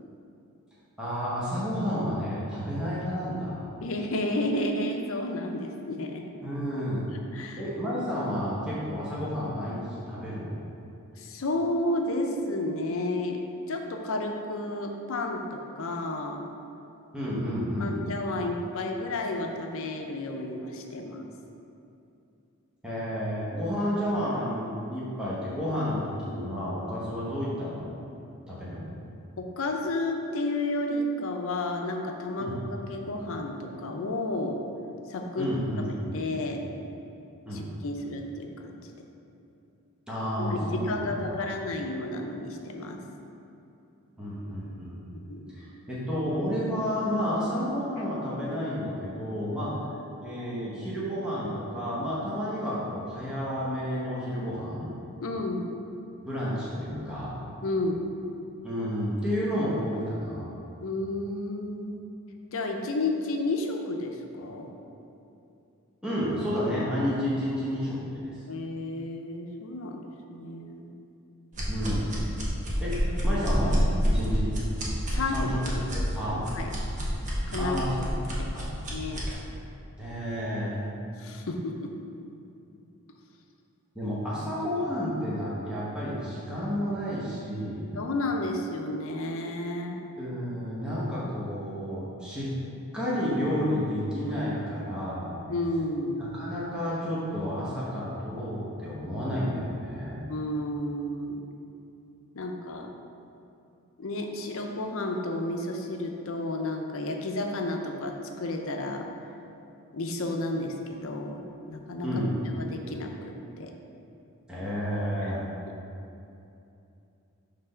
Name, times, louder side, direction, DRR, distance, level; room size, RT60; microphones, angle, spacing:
voice 1, 1.0-3.6 6.4-7.1 7.6-10.7 17.1-18.0 22.8-27.9 28.5-28.9 32.4-32.6 35.4-36.2 37.4-37.7 40.1-41.2 44.2-45.0 45.5-49.8 50.2-54.9 56.2-57.3 58.6-60.5 66.0-68.2 71.7-72.1 72.8-73.0 73.2-74.6 75.3-76.4 77.6-78.0 78.5-78.7 80.0-80.8 83.9-87.9 90.2-92.5 92.9-95.3 96.3-100.2 112.0-112.5 114.5-115.4, equal, 5° right, -9 dB, 1.0 m, -31 dB
voice 2, 3.8-6.3 7.1-7.6 11.2-13.4 13.7-16.4 17.8-21.3 29.4-34.6 35.1-35.5 36.1-36.7 37.5-38.8 40.4-43.0 45.3-45.5 55.2-55.7 57.6-58.0 60.8-62.0 62.5-64.7 68.5-70.0 70.3-70.9 75.1-75.5 76.5-76.7 77.5-77.8 78.4-78.6 78.9-79.2 81.2-81.9 87.9-90.0 95.5-96.2 100.3-101.4 102.3-102.9 104.0-109.1 109.9-111.4 111.7-112.2 112.6-113.7 115.2-115.3, left 2 dB, 65° left, 3 dB, 0.6 m, -31 dB
sound 1, 71.5-79.3, equal, 35° right, 1.0 m, -29 dB
5.9 x 3.3 x 5.5 m, 2.7 s
head